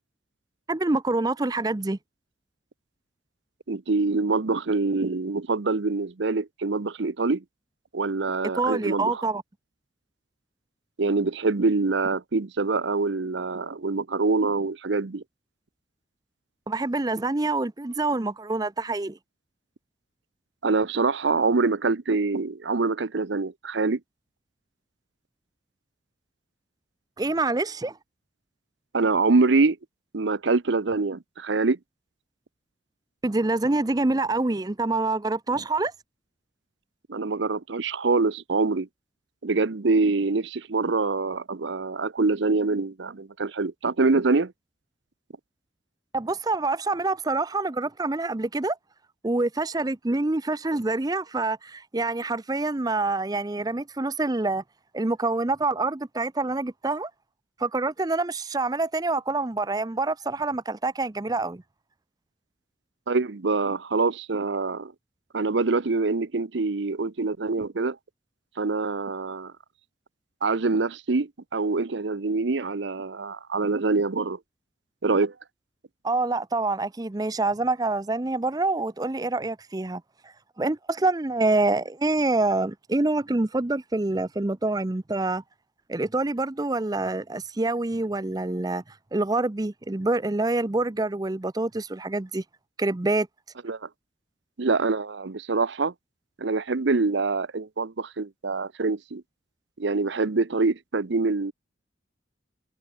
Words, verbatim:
بحب المكرونات والحاجات دي. انت المطبخ المفضل بالنسبة لك المطبخ الإيطالي ولا أنهي ايطالي، اه مطبخ؟ طبعا. يعني بتحبي البيتزا بقى وال- والمكرونة والحاجات دي؟ بحب اللازانيا والبيتزا والمكرونه، ده حقيقي. أنا بصراحة عمري ما أكلت عمري ما أكلت لازانيا، تخيلي. ايه معلش. أنا عمري ما أكلت لازانيا، تخيلي. دي اللازانيا دي جميله قوي، انت ما جربتهاش خالص؟ أنا ما جربتهاش خالص في عمري، بجد. نفسي في مرة أبقى آكل لازانيا من من مكان حلو. بتعرف تعمل لازانيا؟ بص، انا ما بعرفش اعملها بصراحه، انا جربت اعملها قبل كده وفشلت مني فشل ذريع. ف يعني حرفيا ما يعني رميت فلوس ال- المكونات على الارض بتاعتها اللي انا جبتها. فقررت ان انا مش هعملها تاني وهاكلها من بره. هي من بره بصراحه لما اكلتها كانت جميله قوي. طيب، آه، خلاص. آه، أنا بقى دلوقتي بما إنك أنت قلتي لازانيا وكده، فأنا أعزم نفسي أو أنت هتعزميني على على لازانيا بره. إيه رأيك؟ اه لا طبعا اكيد ماشي، هعزمك على لازانيا بره وتقولي ايه رايك فيها. طب انت اصلا آه، ايه ايه نوعك المفضل في ال- في المطاعم؟ انت الايطالي برضو ولا اسيوي ولا ال- الغربي، البر... اللي هي البرجر والبطاطس والحاجات دي، كريبات؟ أنا لا أنا بصراحة أنا بحب ال- المطبخ الفرنسي. يعني بحب طريقة التقديم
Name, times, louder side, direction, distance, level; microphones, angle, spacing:
voice 1, 0.7-2.0 8.5-9.4 16.7-19.2 27.2-28.0 33.2-35.9 46.1-48.8 49.2-54.6 54.9-57.1 57.6-61.6 76.0-85.4 85.9-88.8 89.1-92.4 92.8-93.3, right 2 dB, 20° right, 0.5 m, -26 dB
voice 2, 3.7-7.4 7.9-9.2 11.0-15.2 20.6-24.0 28.9-29.8 30.1-31.8 37.1-38.9 39.4-44.5 63.1-64.9 65.3-68.0 68.6-69.5 70.4-74.4 75.0-75.3 93.6-93.9 94.6-95.9 96.4-99.2 99.8-101.5, right 3 dB, 65° right, 0.7 m, -25 dB
head